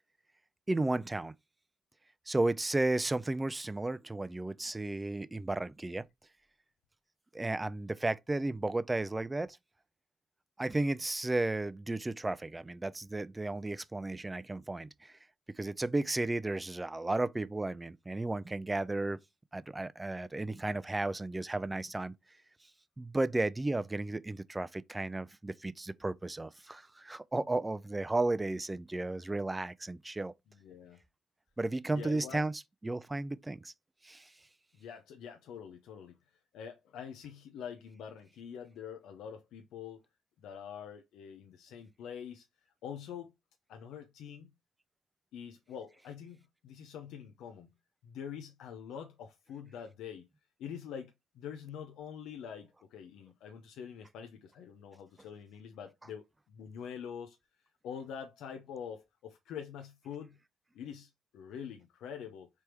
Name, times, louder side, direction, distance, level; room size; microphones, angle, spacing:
voice 1, 0.7-1.3 2.3-6.1 7.3-9.6 10.6-15.1 15.6-19.2 19.5-22.1 23.0-30.3 31.6-32.5 32.8-33.7 34.0-34.3, right 2 dB, 15° right, 0.4 m, -33 dB
voice 2, 30.5-31.0 31.9-32.5 34.7-40.0 40.4-42.5 42.8-43.3 43.7-44.5 45.3-47.7 48.0-50.3 50.6-57.4 57.8-60.4 60.7-62.5, left 8 dB, 85° left, 0.6 m, -45 dB
4.6 x 3.4 x 3.0 m
cardioid pair, 90°, 0 cm